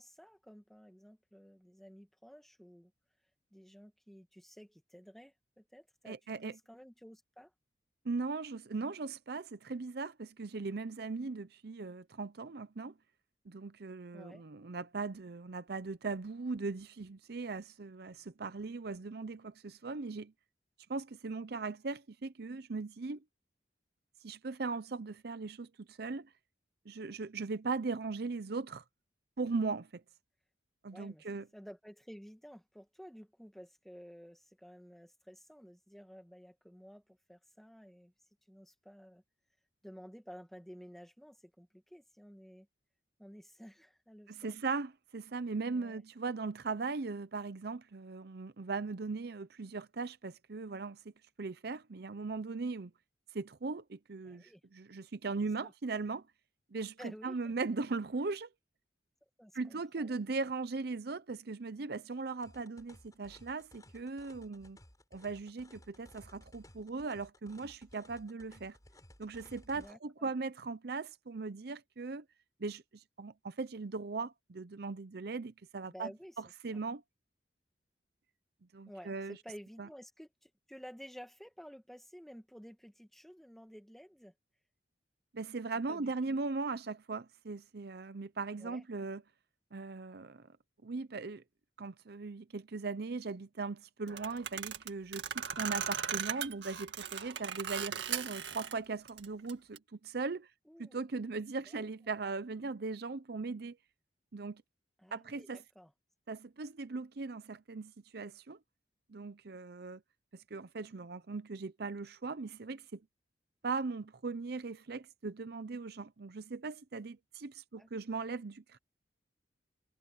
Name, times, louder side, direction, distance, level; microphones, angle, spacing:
voice 1, 0.0-2.9 3.5-7.5 14.1-14.4 30.9-31.2 31.5-38.1 38.5-39.2 39.8-42.7 43.2-44.6 45.7-46.0 54.2-54.6 55.6-55.7 57.0-57.5 59.4-60.2 69.8-70.3 75.8-76.3 76.7-76.8 78.9-84.3 85.9-86.4 88.6-88.9 100.7-101.0 101.7-101.8 105.0-105.9 117.8-117.9, equal, ahead, 2.2 m, -53 dB
voice 2, 6.1-6.6 8.0-12.9 13.5-20.3 20.9-23.2 24.2-26.3 26.9-28.8 29.4-30.0 30.8-31.5 44.3-51.0 51.4-52.9 53.3-56.3 56.7-58.5 59.5-64.8 65.1-68.8 69.2-72.2 72.6-76.1 76.6-77.0 78.7-79.4 79.8-79.9 85.3-89.2 89.7-90.5 90.8-91.4 91.8-100.5 100.8-103.8 104.3-104.6 105.1-105.6 106.3-108.6 109.1-110.0 110.3-113.0 113.6-118.8, right 4 dB, 60° right, 0.6 m, -39 dB
sound 1, 62.4-69.9, left 1 dB, 20° left, 6.5 m, -58 dB
sound 2, 94.1-98.7 99.1-99.8, right 8 dB, 80° right, 1.9 m, -38 dB
head